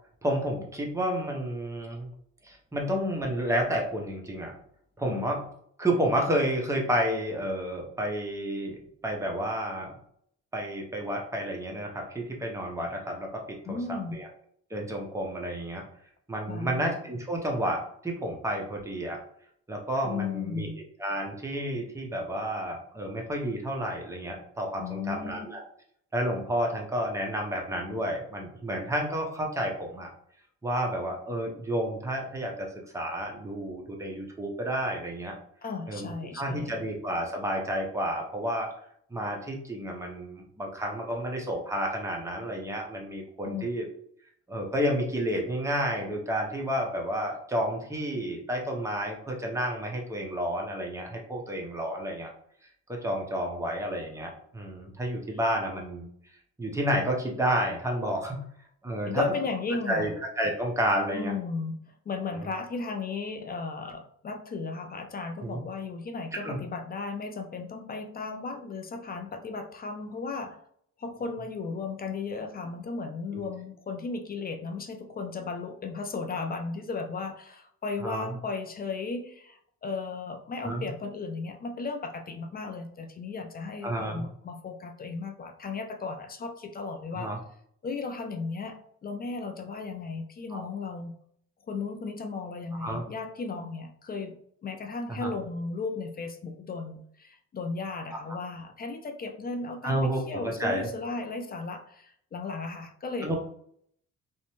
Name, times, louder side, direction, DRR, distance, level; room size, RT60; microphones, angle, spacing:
voice 1, 0.2-2.1 2.4-4.5 5.0-5.4 5.8-8.8 9.0-9.9 10.5-14.3 14.7-15.8 16.3-19.2 19.7-20.7 21.0-25.6 26.1-30.1 30.6-32.7 32.9-35.4 35.9-38.7 39.1-43.8 44.5-52.3 52.9-56.1 56.6-58.4 58.8-59.3 59.9-60.1 60.4-61.3 65.4-65.6 66.4-66.6 73.3-73.4 78.0-78.3 80.6-80.9 83.8-84.2 87.2-87.4 90.5-90.6 92.7-93.0 95.1-95.3 99.8-100.9 103.2-103.4, equal, 10° right, 0 dB, 0.7 m, -30 dB
voice 2, 13.7-14.2 16.5-16.8 20.0-20.8 24.8-25.5 35.6-36.8 43.4-43.7 59.1-60.1 61.1-61.8 62.1-70.6 71.0-87.3 87.8-91.1 91.7-94.4 94.6-103.4, left 4 dB, 30° left, 5 dB, 0.4 m, -35 dB
2.5 x 2.1 x 3.0 m, 0.66 s
cardioid pair, 90°, 30 cm